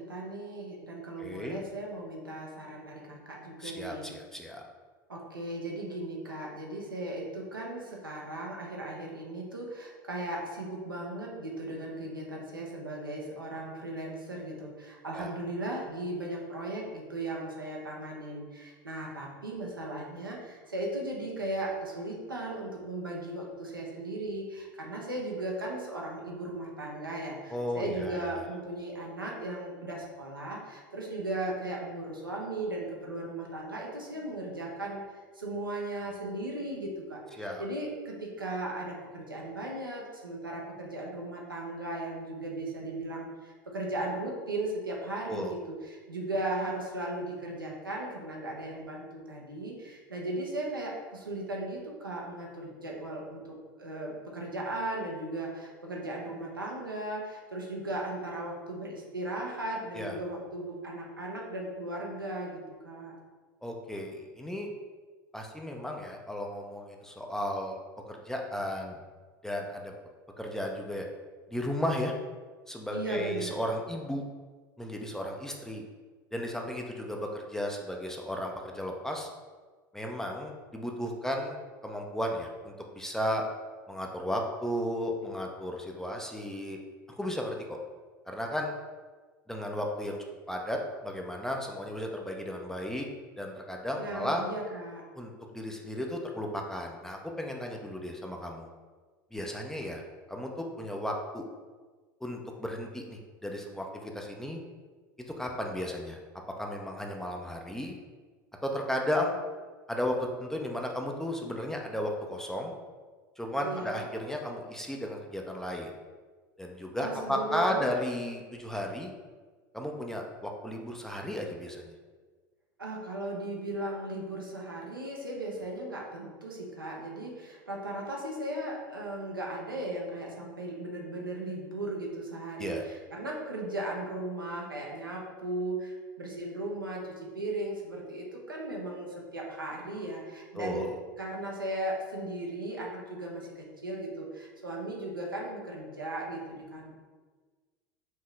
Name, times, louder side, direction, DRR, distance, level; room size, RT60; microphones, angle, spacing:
voice 1, 0.0-4.1 5.1-35.0 35.3-63.1 72.9-73.6 94.0-95.0 113.6-114.1 117.0-118.0 122.8-140.9 141.2-147.0, right 1 dB, 85° right, -2 dB, 0.8 m, -37 dB
voice 2, 1.2-1.6 3.6-4.6 15.1-15.3 27.5-28.2 37.4-37.6 45.3-45.5 60.0-60.2 63.6-64.7 65.3-67.8 68.1-69.0 69.4-69.9 70.4-71.1 71.5-72.1 72.7-74.2 74.8-75.8 76.3-79.3 79.9-83.4 83.9-86.8 87.2-87.8 88.3-88.8 89.5-90.2 90.5-93.1 93.4-94.4 95.2-98.7 99.3-100.0 100.3-101.4 102.2-104.6 105.4-106.2 106.6-107.9 108.6-109.4 109.9-112.7 113.4-115.9 116.6-119.1 119.7-121.9 132.6-132.9 140.5-140.9, left 1 dB, 5° left, 1 dB, 0.5 m, -34 dB
4.6 x 2.9 x 3.2 m, 1.4 s
figure-of-eight pair, 75°, 11 cm